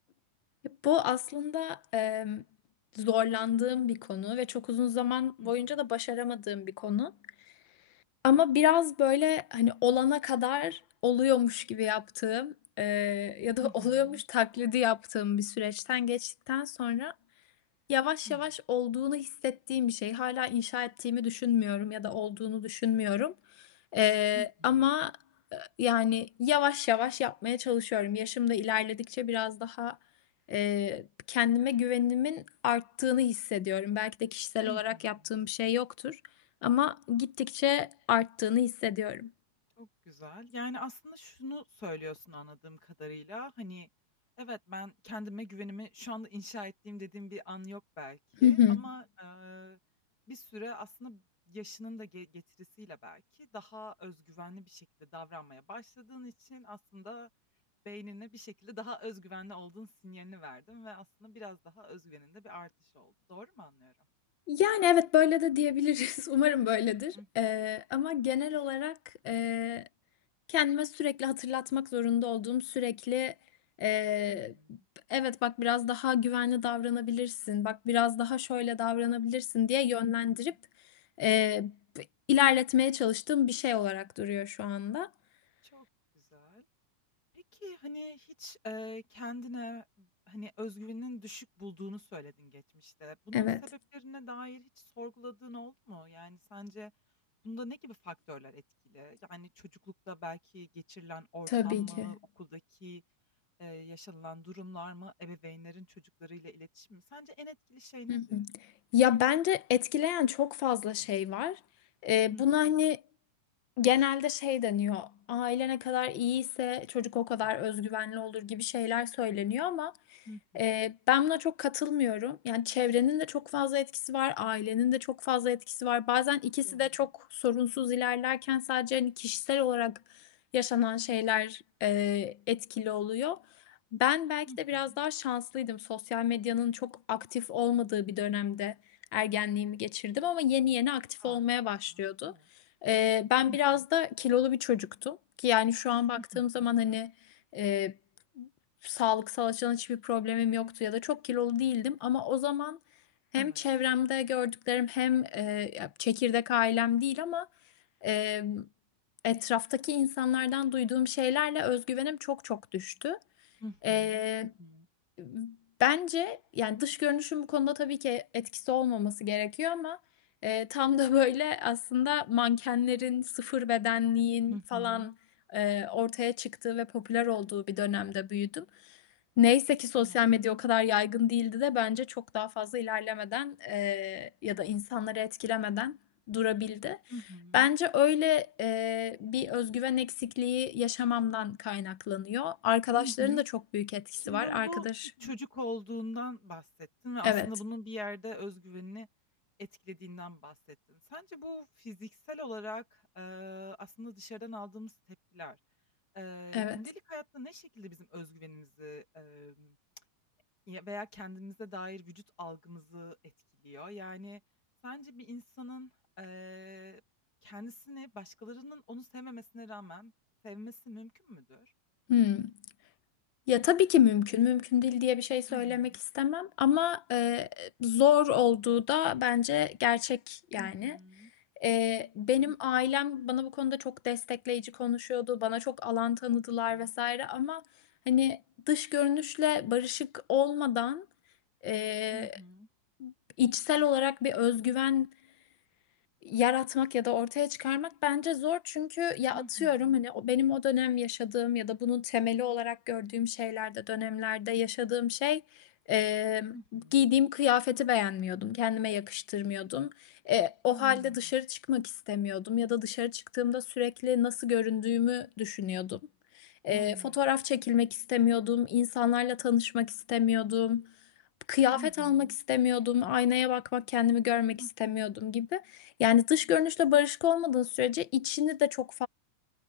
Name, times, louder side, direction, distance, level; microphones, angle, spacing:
voice 1, 0.6-2.4 2.9-7.1 8.2-17.1 17.9-23.3 23.9-25.1 25.5-30.0 30.5-36.2 36.6-39.3 48.4-48.8 64.5-69.9 70.5-73.3 73.8-74.5 75.1-80.5 81.2-85.1 93.3-93.6 101.5-102.1 108.1-108.5 108.9-111.6 112.0-113.0 113.8-120.2 120.5-130.0 130.5-133.4 133.9-138.7 139.1-142.3 142.8-147.1 147.5-147.9 148.4-148.5 148.8-152.8 153.3-157.5 158.0-158.7 159.2-163.2 163.8-164.5 165.2-170.0 170.4-175.1 175.5-178.6 179.4-186.0 186.3-187.0 187.5-193.4 193.7-195.1 197.2-197.5 206.5-206.8 222.1-222.5 223.5-231.0 231.6-237.6 238.1-238.4 238.7-241.1 241.6-242.4 243.0-245.1 246.2-255.4 255.9-259.9 260.2-266.0 266.4-270.9 271.5-279.1, left 11 dB, 85° left, 1.0 m, -29 dB
voice 2, 13.6-14.2 18.3-18.4 24.3-24.8 34.6-35.3 39.8-43.9 44.4-49.8 50.3-57.3 57.8-62.7 62.9-63.9 67.1-67.3 74.3-74.7 85.7-85.9 86.1-86.6 87.3-96.9 97.4-99.7 100.1-103.0 103.6-105.9 106.2-108.4 112.3-112.4 120.3-120.7 126.6-126.9 134.5-135.0 141.2-141.4 141.9-142.5 143.5-143.8 146.1-146.7 153.4-153.6 163.6-164.2 164.6-164.9 174.5-175.1 180.0-180.2 187.1-187.7 192.9-193.4 194.1-194.9 195.2-199.1 199.6-204.9 205.3-205.6 206.1-209.8 210.7-213.2 213.6-214.4 214.8-215.9 216.2-217.0 217.4-220.1 220.4-221.7 225.5-226.0 230.6-231.3 232.5-232.6 236.6-236.9 242.1-242.7 249.3-250.0 256.5-257.0 260.7-261.2 266.7-267.2 271.7-272.3 274.6-275.0, left 2 dB, 25° left, 8.2 m, -44 dB
omnidirectional pair, 3.8 m